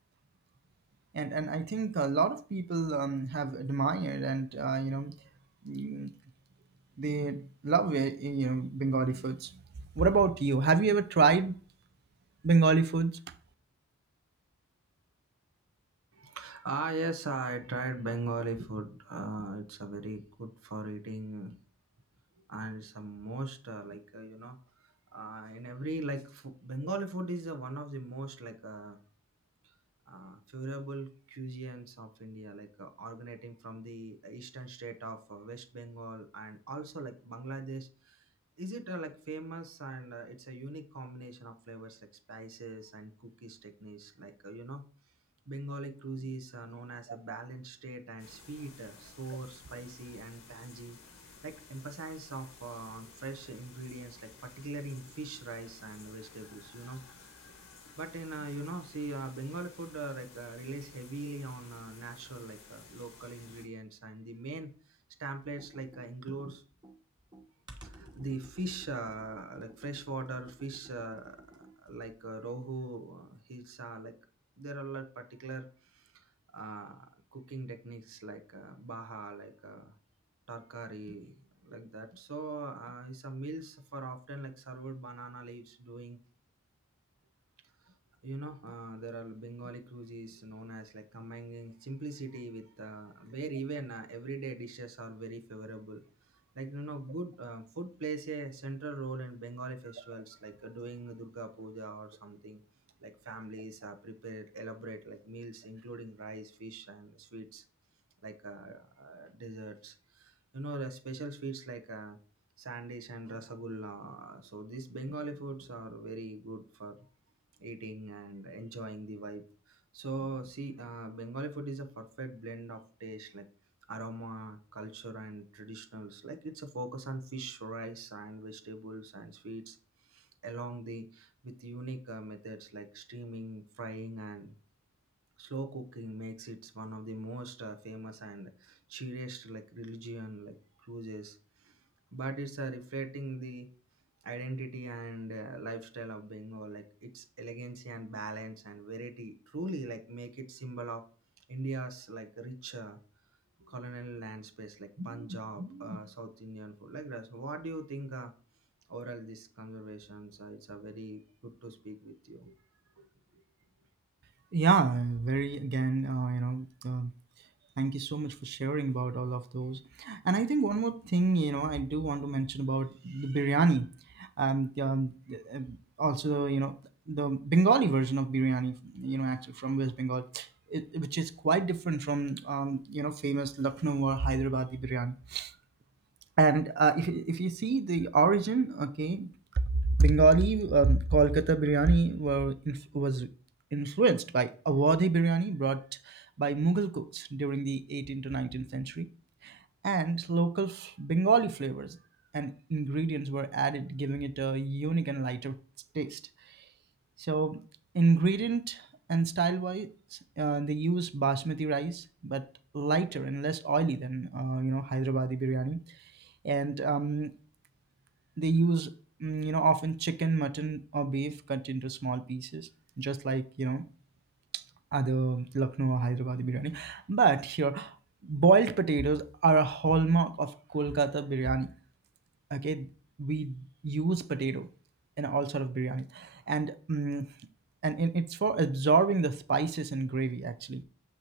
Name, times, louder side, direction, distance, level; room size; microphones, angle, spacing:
voice 1, 1.1-5.1 5.6-6.1 7.0-9.5 10.0-11.5 12.4-13.1 47.3-47.4 164.5-167.1 167.8-173.9 174.2-176.8 177.1-185.5 186.4-189.3 190.0-193.3 193.7-199.1 199.4-199.6 199.8-202.0 202.3-205.6 205.9-206.2 207.2-207.6 207.9-212.5 212.7-215.8 216.4-217.3 218.4-218.9 219.2-222.7 223.0-223.8 224.5-224.6 224.9-228.0 228.2-231.7 232.5-232.9 233.2-234.7 235.2-237.3 237.8-240.8, right 4 dB, 45° right, 0.4 m, -28 dB
voice 2, 16.1-21.6 22.5-24.6 25.1-29.0 30.1-38.2 38.6-42.0 42.3-44.9 45.5-57.0 58.0-64.7 65.2-66.6 67.8-71.4 71.8-74.1 74.6-75.7 75.9-76.1 76.5-77.0 77.3-79.9 80.5-86.2 88.2-96.0 96.5-102.6 103.0-107.6 108.2-112.2 112.6-116.9 117.6-119.4 119.7-123.5 123.9-129.8 130.1-134.5 135.4-140.6 140.8-141.4 141.6-141.7 142.1-143.7 144.2-151.0 151.5-153.0 153.6-158.3 158.9-162.5 163.0-163.1, right 2 dB, 70° right, 0.9 m, -41 dB
sound 1, 48.2-63.7, left 4 dB, 65° left, 1.8 m, -55 dB
Computer keyboard, 65.4-72.3, right 1 dB, 20° right, 0.9 m, -55 dB
7.6 x 5.6 x 2.9 m
head